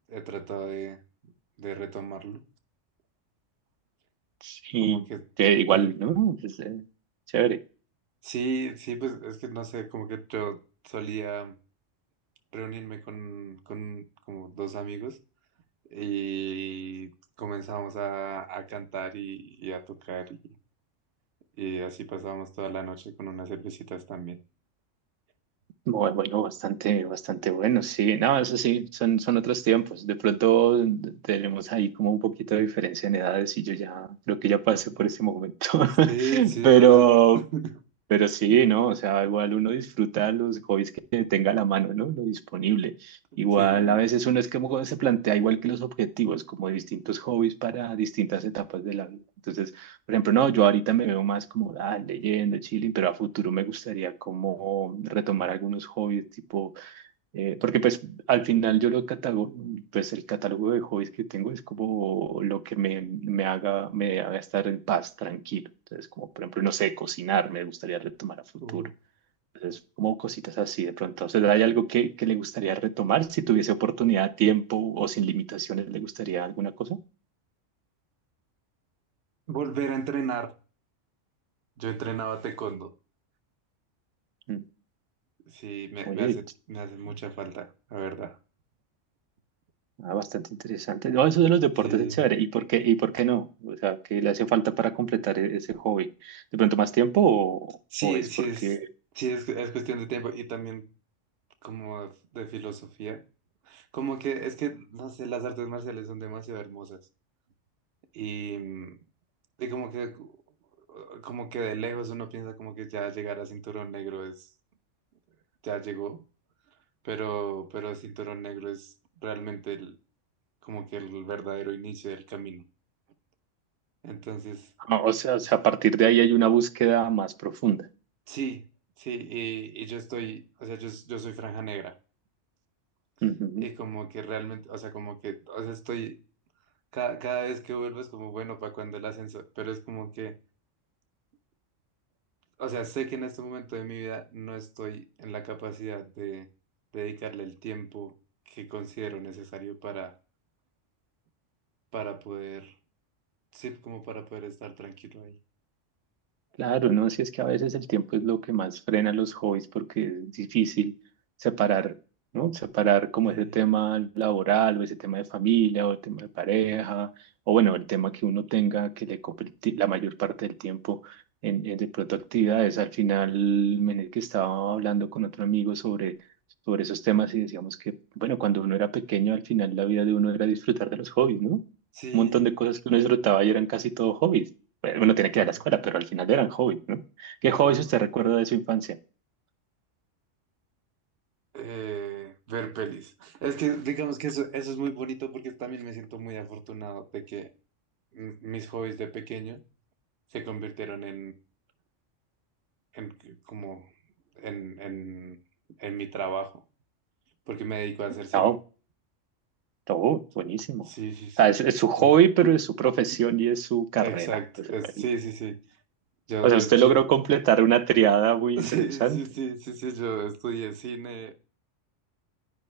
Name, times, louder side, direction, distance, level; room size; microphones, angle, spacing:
voice 1, 0.1-1.0 1.6-2.4 4.8-5.2 5.7-5.9 8.2-10.6 10.8-11.6 12.5-15.2 15.9-17.1 17.4-20.4 21.6-24.4 36.1-37.1 37.3-37.7 38.5-38.6 43.6-44.0 68.6-68.9 79.5-80.5 81.8-82.9 85.5-88.4 91.8-92.2 97.9-98.8 99.1-100.8 101.6-103.2 103.7-107.0 108.1-109.0 109.6-110.3 110.9-114.5 115.6-116.2 117.0-118.9 119.2-120.0 120.6-122.6 124.0-124.7 128.3-128.6 129.0-131.9 133.6-136.2 136.9-140.3 142.6-146.5 146.9-148.1 148.5-150.1 151.9-152.7 153.5-155.3 163.2-163.6 181.9-182.5 185.4-185.5 187.4-187.8 191.5-197.5 198.1-199.6 200.3-201.3 202.9-203.9 204.4-205.4 205.8-206.6 207.5-208.5 210.8-211.5 212.0-212.1 214.0-215.6 216.3-217.0 218.6-221.3, right 7 dB, 55° right, 0.9 m, -34 dB
voice 2, 4.4-5.0 5.4-6.9 7.3-7.6 25.9-37.4 38.1-49.2 49.5-56.2 56.5-57.0 57.3-65.6 65.9-68.4 68.7-68.8 69.6-77.0 84.5-84.6 86.1-86.4 90.0-97.7 98.0-98.2 98.6-98.8 124.9-127.9 133.2-133.7 156.6-160.9 161.4-162.0 162.3-167.1 167.5-171.2 171.4-176.2 176.7-181.6 182.1-184.5 184.8-189.0 208.3-208.6 209.9-210.9 211.4-214.3 216.4-219.2, right 10 dB, 85° right, 1.0 m, -25 dB
10.0 x 5.3 x 3.2 m
omnidirectional pair, 1.3 m